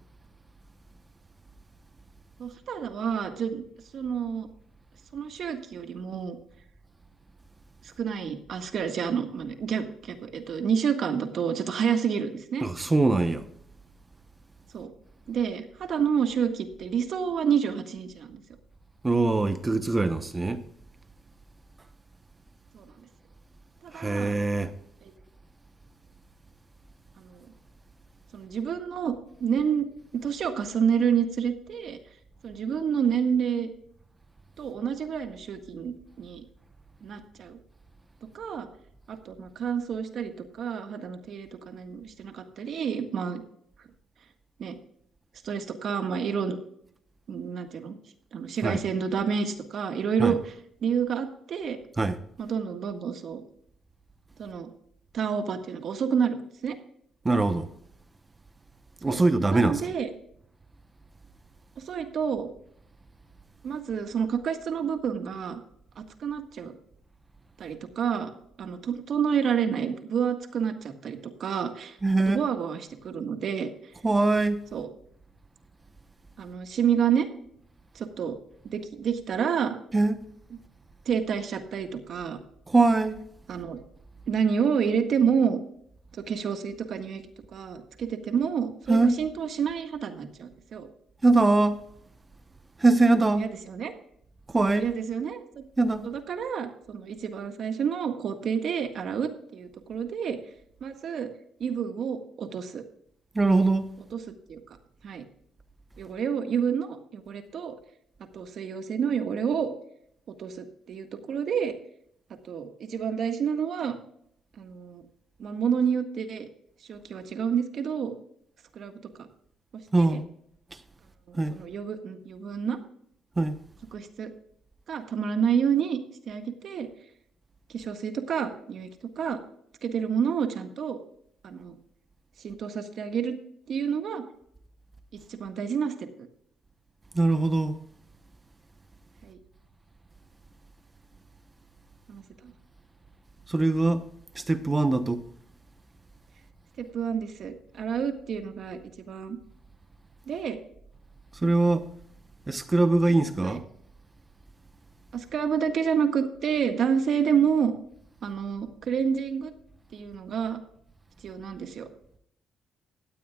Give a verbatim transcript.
肌は、じゃ、その、その周期よりも少ない、あ、少ない、じゃあ、あの、まあね、逆、逆、えっと、にしゅうかんだとちょっと早すぎるんですあ、ね。そうなんや。そう。で、肌の周期って理想はにじゅうはちにちなんですよ。ああ、いっかげつぐらいなんですね。そうなんですよ。たへだ、え。えあの、その自分の年、年を重ねるにつれて、その自分の年齢と同じぐらいの周期になっちゃうとか、あと、まあ、乾燥したりとか、肌の手入れとか何もしてなかったり、まあね、ストレスとか、まあ、色の、なんていうの、あの紫はい。外線のダメージとか、いろいはい。ろ理由があって、はい。まあ、どんどんどんどんそう、その、ターンオーバーっていうのが遅くなるんですね。なるほど。遅いとダなのメなんですか？で、遅いと、まずその角質の部分が厚くなっちゃったりとか、あの、整えられない、分厚くなっちゃったりとか、あとゴワゴワしてくるので、怖い。そう、あの、シミがね、ちょっとでき、できたらえ、停滞しちゃったりとか、怖い。あの、何を入れても、そう化粧水とか乳液とかつけてても、それがえ、浸透しない肌になっちゃうんですよ。やだー。先生やだ。嫌ですよね。怖い。嫌ですよね。やだ。そだから、その一番最初の工程で洗うっていうところで、まず油分を落とす。なるほど。落とすっていうか、はい。汚れを、油分の汚れと、あと水溶性の汚れを落とすっていうところで、あと一番大事なのは、あの、まあ、ものによって周期は違うんですけど、スクラブとかをしあて、あのはい。その余分、余分なはい。角質がたまらないようにしてあげて、化粧水とか乳液とかつけてるものをちゃんとあの浸透させてあげるっていうのが一番大事なステップ。なるほど。はい、話せた。それがステップワンだと。ステップワンです。洗うっていうのが一番で、それは、スクラブがいいんですか？はい。スクラブだけじゃなくって男性でもあのクレンジングっていうのが必要なんですよ。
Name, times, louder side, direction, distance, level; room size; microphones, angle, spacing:
voice 1, 2.4-3.6 3.9-4.5 5.1-6.4 7.8-12.6 14.7-14.9 15.3-18.4 22.7-22.9 23.8-24.3 25.0-25.1 27.2-27.5 28.3-29.1 29.4-29.9 30.1-32.0 32.4-33.7 34.6-36.4 37.0-37.6 38.3-38.7 39.1-43.4 44.6-44.8 45.4-46.6 47.3-48.0 48.3-50.5 50.8-51.8 52.4-53.4 54.4-54.7 55.1-56.4 56.6-56.8 59.1-59.2 59.5-60.1 61.8-62.5 63.6-65.6 65.9-66.7 67.6-68.3 68.6-73.9 74.7-74.9 76.4-77.3 77.9-78.3 78.7-79.7 81.0-82.4 83.5-83.8 84.3-85.6 86.1-87.2 87.5-90.9 93.4-93.9 94.8-95.6 96.0-100.4 100.8-101.3 101.6-102.8 104.1-104.2 104.5-104.8 105.0-105.2 106.0-107.7 108.3-109.7 110.4-111.7 112.4-114.0 114.6-115.0 115.4-116.5 116.8-118.1 118.7-119.3 120.0-120.2 121.3-122.8 123.9-124.3 124.9-126.0 126.2-126.9 127.7-128.9 129.1-129.4 129.8-131.0 131.4-131.7 132.4-133.3 133.7-134.2 135.3-136.1 139.2-139.4 142.1-142.5 146.8-148.8 149.0-149.4 150.3-150.6 153.4-153.6 155.1-157.7 158.2-159.5 159.9-160.6 161.2-161.9, right 7 dB, 65° right, 1.6 m, -29 dB
voice 2, 12.6-13.4 19.0-20.6 23.9-24.7 48.6-48.8 50.2-50.3 52.0-52.2 57.2-57.7 59.0-59.8 72.0-72.4 74.0-74.6 79.9-80.2 82.7-83.2 88.9-89.2 91.2-91.8 92.8-93.5 94.5-94.9 95.8-96.1 103.3-103.9 119.9-120.2 121.4-121.5 123.4-123.6 137.1-137.8 143.5-144.0 144.3-145.2 151.4-151.9 152.5-153.6, right 2 dB, 20° right, 1.0 m, -22 dB
16.5 x 13.5 x 2.4 m
cardioid pair, 90°, 0 cm